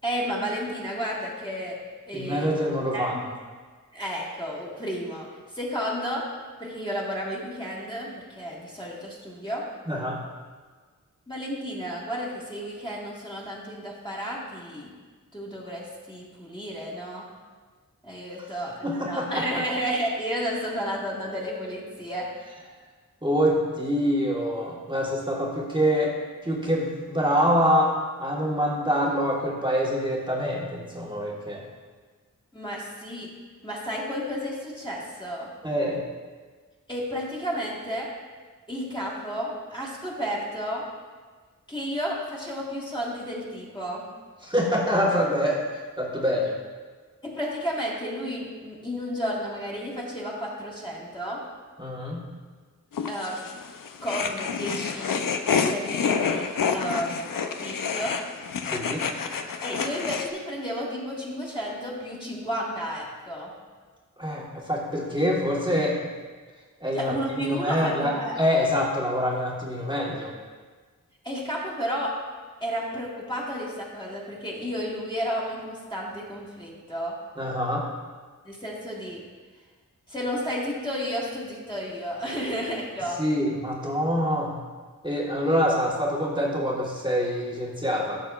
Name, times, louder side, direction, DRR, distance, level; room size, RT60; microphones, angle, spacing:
voice 1, 0.0-1.8 2.1-2.5 2.9-3.2 3.9-6.2 6.6-9.7 11.3-14.9 15.3-17.3 18.0-22.3 32.5-33.3 33.6-35.5 36.9-38.1 38.7-40.8 41.7-44.1 47.2-51.4 53.1-53.4 54.0-55.3 55.7-57.2 57.6-58.2 59.6-63.5 66.9-68.4 71.2-72.1 72.6-77.2 78.5-79.2 80.1-83.2, equal, 15° left, -6 dB, 1.7 m, -32 dB
voice 2, 2.1-3.2 9.9-10.2 18.8-19.4 23.2-26.2 26.4-31.6 35.6-36.0 44.4-46.5 51.8-52.3 58.6-59.0 64.2-66.1 66.8-70.3 77.4-77.9 83.2-84.6 85.0-88.2, equal, 15° right, -4 dB, 1.3 m, -25 dB
sound 1, 52.9-60.3, left 6 dB, 75° left, 0.5 m, -28 dB
12.5 x 6.3 x 2.3 m, 1.4 s
wide cardioid pair, 65°, 33 cm